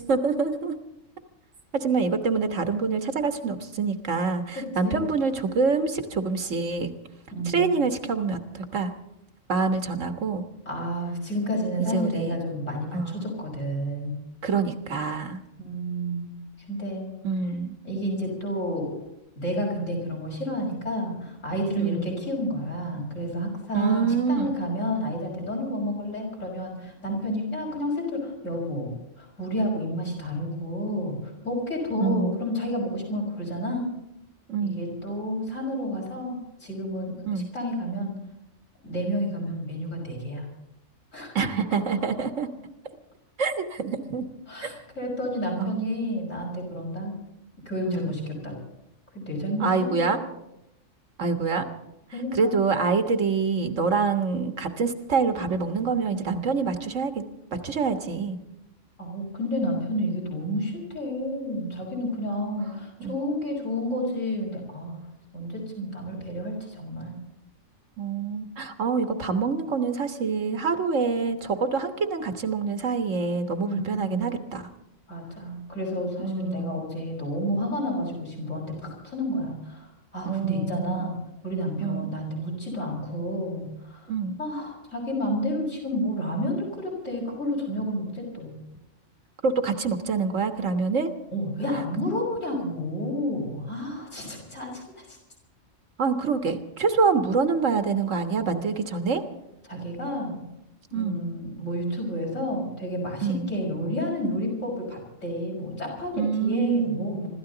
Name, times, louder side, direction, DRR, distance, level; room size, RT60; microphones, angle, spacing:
voice 1, 0.1-0.8 1.7-6.9 7.5-8.9 9.5-10.5 11.8-12.4 12.9-13.2 14.4-15.4 17.2-17.8 21.8-22.2 23.7-24.5 32.0-32.4 34.5-34.8 37.3-37.5 41.4-42.5 43.4-44.3 44.6-44.7 45.6-45.9 47.8-48.1 49.6-50.2 51.2-51.7 52.3-57.2 57.6-58.4 63.0-63.2 68.0-74.7 76.2-76.8 80.2-81.1 81.8-82.2 84.1-84.4 89.4-91.1 96.0-99.2 100.9-101.3 103.2-103.5 106.1-107.1, right 5 dB, 70° right, 7 dB, 1.7 m, -26 dB
voice 2, 4.6-5.0 7.3-7.7 10.7-14.2 15.6-16.3 16.7-17.0 17.8-18.9 19.4-28.9 29.2-31.2 31.4-33.9 34.6-38.1 38.8-40.4 41.1-41.3 44.5-47.1 47.7-48.5 49.1-50.1 52.1-52.6 59.0-65.0 65.3-67.2 73.6-74.3 75.1-79.9 80.1-81.1 81.4-84.0 84.4-88.5 91.3-95.2 99.7-100.4 100.9-107.3, equal, 70° left, -2 dB, 6.3 m, -30 dB
26.5 x 13.5 x 4.0 m, 0.86 s
omnidirectional pair, 1.4 m